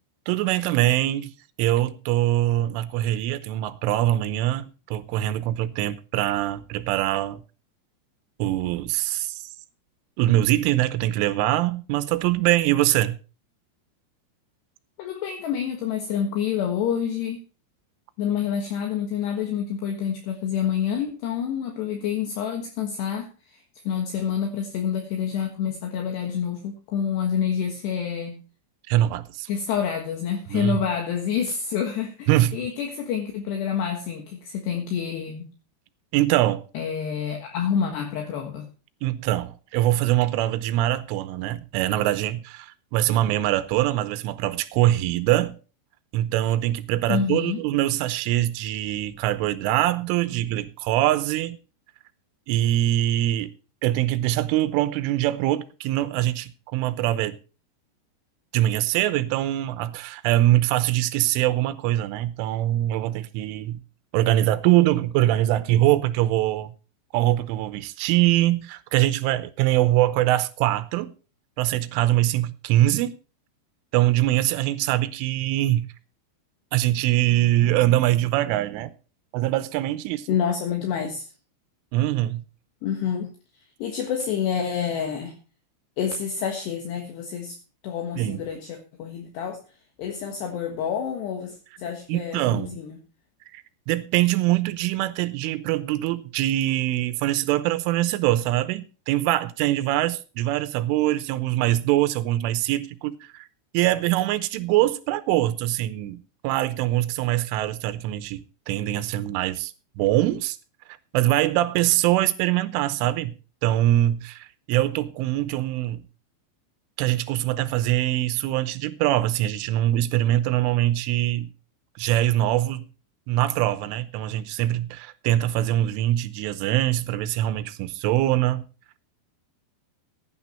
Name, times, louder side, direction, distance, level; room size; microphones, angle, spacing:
voice 1, 0.3-1.3 1.6-7.4 8.4-9.3 10.2-13.2 28.9-29.5 30.5-30.8 32.3-32.6 36.1-36.6 39.0-45.6 46.1-51.6 52.5-53.5 53.8-57.4 58.5-63.8 64.1-66.7 67.1-71.1 71.6-73.1 73.9-75.9 76.7-78.9 79.3-80.3 81.9-82.4 88.2-88.5 92.1-92.8 93.5-103.5 103.7-110.6 111.1-113.3 113.6-116.0 117.0-121.5 122.0-122.9 123.3-128.6, right 14 dB, 85° right, 3.3 m, -23 dB
voice 2, 15.0-17.4 18.2-23.3 23.8-28.4 29.5-35.5 36.7-38.7 47.1-47.6 80.3-81.2 82.8-83.3 83.8-85.4 86.0-87.6 87.8-89.6 90.0-93.0, left 8 dB, 65° left, 3.3 m, -28 dB
15.5 x 9.5 x 4.3 m
omnidirectional pair, 5.7 m